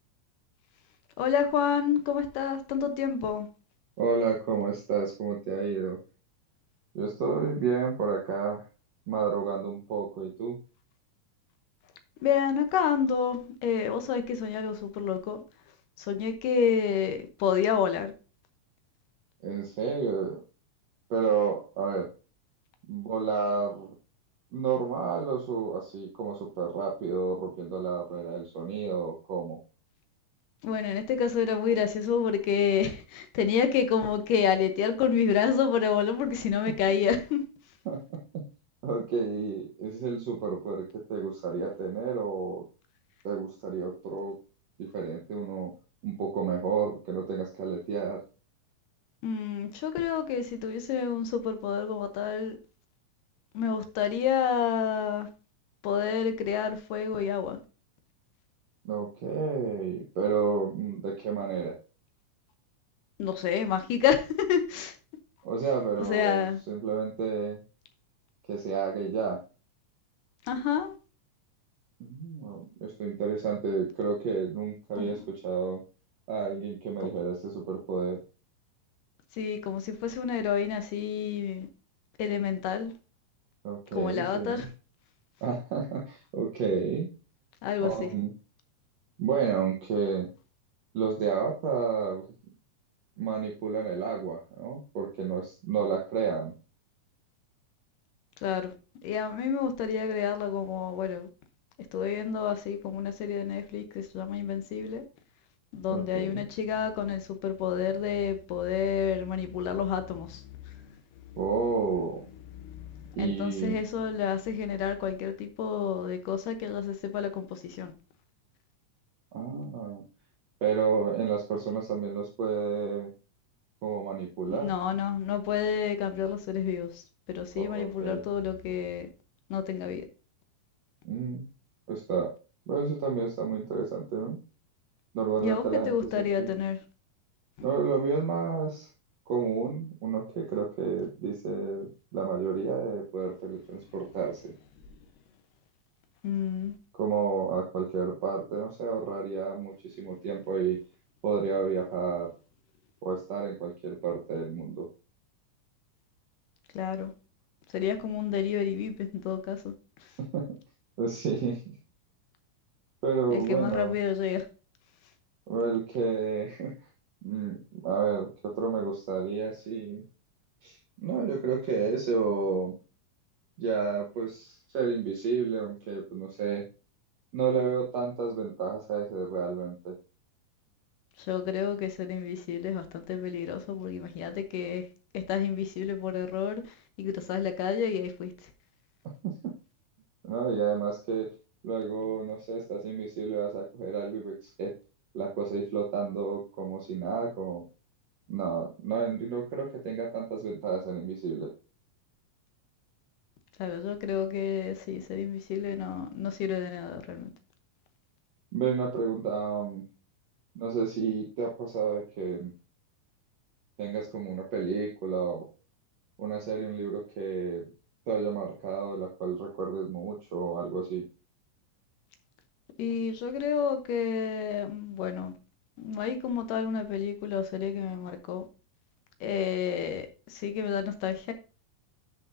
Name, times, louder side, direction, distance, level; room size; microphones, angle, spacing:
voice 1, 1.2-3.5 12.2-15.4 16.0-18.1 30.6-37.4 49.2-52.6 53.5-55.3 55.8-57.6 63.2-65.0 66.0-66.6 70.4-71.0 75.0-75.3 77.0-77.1 79.3-81.7 82.2-82.9 83.9-84.7 87.6-88.1 98.4-98.7 99.0-101.3 101.9-105.0 105.7-111.0 111.3-111.4 112.6-117.9 124.5-127.0 127.3-129.1 129.5-130.1 135.4-136.8 146.2-146.8 156.7-157.1 157.7-159.7 160.0-160.1 163.3-164.5 181.2-184.9 185.1-188.3 203.6-207.3 222.8-225.3 225.8-228.4 229.2-231.3, left 8 dB, 80° left, 2.6 m, -29 dB
voice 2, 4.0-6.0 7.0-8.6 9.1-10.6 19.4-20.4 21.1-22.1 22.9-24.0 24.5-29.6 37.9-38.5 38.8-40.8 41.1-42.6 43.2-44.3 44.8-45.7 46.0-48.2 58.9-61.8 65.4-67.6 68.5-69.4 72.0-75.8 76.3-78.2 83.6-84.7 85.4-87.1 87.8-88.3 89.2-90.3 90.9-92.2 93.2-96.5 105.9-106.4 111.4-112.2 113.2-113.8 119.3-120.0 120.6-123.1 123.8-124.7 127.5-128.2 131.1-131.5 131.9-132.3 132.7-134.4 135.1-136.5 137.6-138.9 139.3-144.5 146.9-150.8 151.2-152.3 153.0-154.9 160.3-160.5 161.0-161.7 163.0-164.0 165.5-166.7 167.2-170.1 170.6-172.8 173.6-176.7 177.3-179.9 189.2-189.4 190.2-191.3 191.6-194.7 195.1-197.6 198.3-201.5 208.5-209.8 210.6-212.5 213.8-215.5 216.2-217.7 218.1-221.0, right 6 dB, 60° right, 2.1 m, -31 dB
11.5 x 6.6 x 2.7 m
omnidirectional pair, 3.8 m